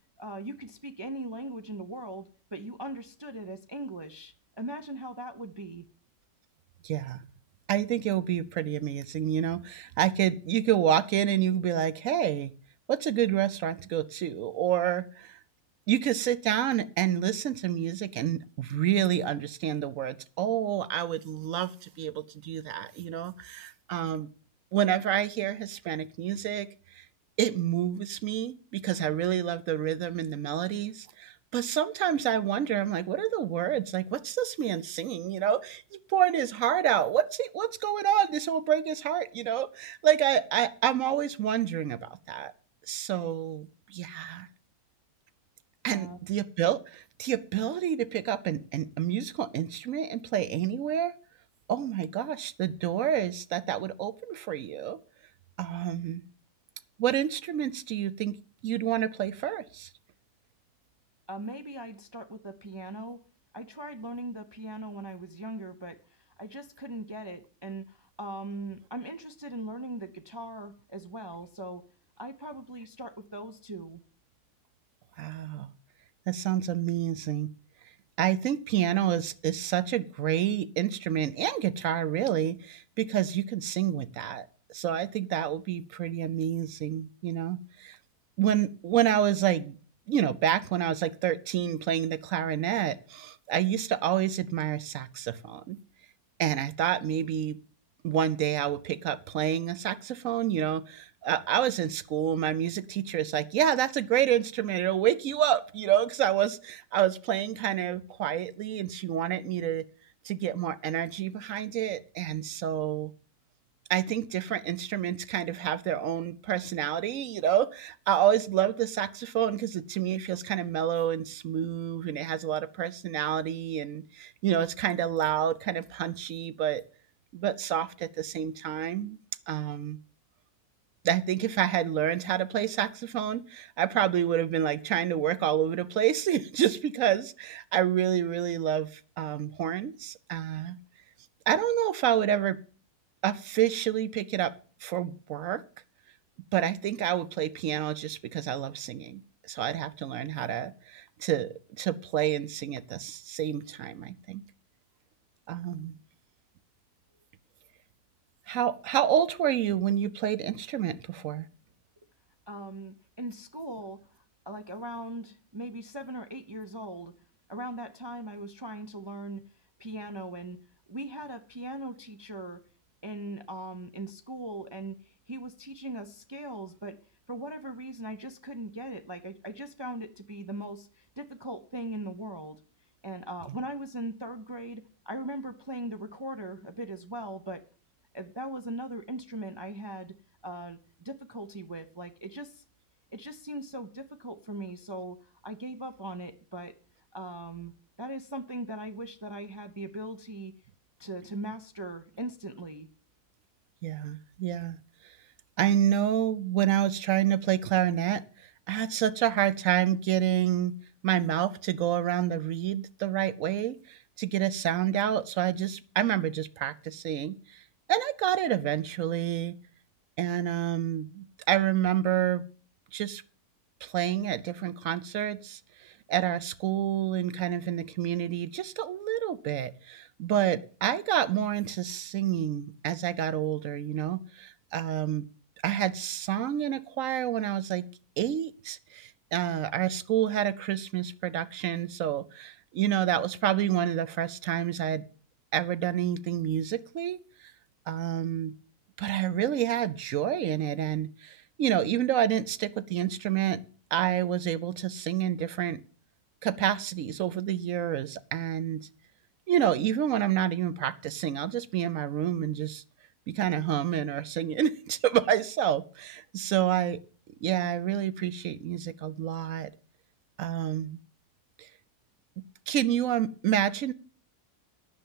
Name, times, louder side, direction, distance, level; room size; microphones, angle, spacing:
voice 1, 0.2-5.8 45.9-46.2 61.3-63.2 63.5-71.8 72.2-74.0 162.5-164.0 164.5-167.1 167.5-169.4 169.8-170.6 170.9-172.6 173.0-177.0 177.3-182.6 183.0-187.6 188.1-190.1 190.4-192.6 193.1-196.7 197.1-197.7 198.0-200.5 201.0-202.9, right 1 dB, 40° right, 0.3 m, -39 dB
voice 2, 6.8-7.2 7.7-12.5 12.9-15.4 15.9-24.3 24.7-26.7 27.0-27.1 27.4-42.5 42.9-44.5 45.8-51.1 51.7-55.0 55.6-56.2 57.0-58.4 58.6-59.9 75.2-75.7 76.3-77.5 78.2-88.0 88.4-89.8 90.1-95.8 96.4-97.6 98.0-109.8 110.2-113.1 113.9-126.8 127.3-129.2 129.5-130.0 131.0-140.8 141.5-142.6 143.2-144.5 144.8-145.6 146.5-149.2 149.5-154.4 155.5-156.0 158.5-161.5 183.5-183.6 203.8-204.8 205.6-208.2 208.7-210.8 211.0-217.6 217.9-219.6 220.2-222.4 222.9-223.2 223.8-235.3 235.6-237.9 238.2-245.1 245.5-247.2 247.9-248.5 249.0-253.6 253.9-255.8 256.4-258.9 259.5-262.8 263.3-267.0 267.4-269.7 270.4-271.0 271.6-271.7 272.7-273.9, right 11 dB, 65° right, 1.0 m, -28 dB
10.0 x 6.7 x 7.4 m
omnidirectional pair, 1.6 m